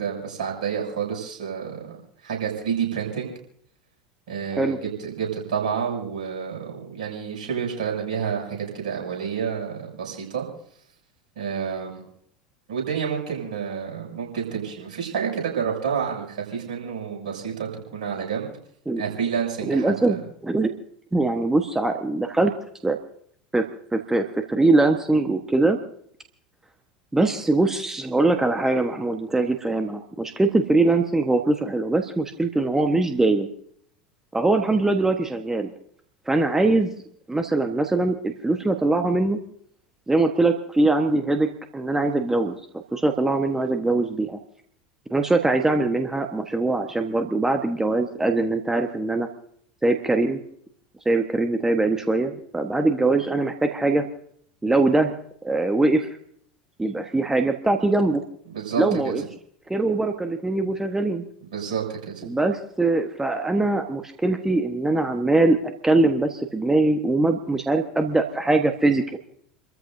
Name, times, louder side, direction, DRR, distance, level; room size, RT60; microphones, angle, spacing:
voice 1, 0.0-2.0 2.2-3.3 4.3-10.4 11.4-12.0 12.7-18.5 19.0-20.2 58.5-59.1 61.4-62.3, right 7 dB, 65° right, -1 dB, 7.1 m, -29 dB
voice 2, 19.6-20.1 20.4-20.7 21.1-22.5 22.8-23.0 23.5-23.7 23.9-25.8 27.1-33.5 34.3-35.7 36.3-36.9 37.3-39.4 40.1-42.6 42.9-44.4 45.1-49.3 49.8-50.4 51.0-54.1 54.6-55.1 55.4-56.1 56.8-58.2 58.8-59.2 59.7-61.2 62.2-65.6 65.8-69.2, right 2 dB, 10° right, 6 dB, 1.2 m, -22 dB
30.0 x 14.0 x 2.7 m, 0.66 s
figure-of-eight pair, 80°, 4 cm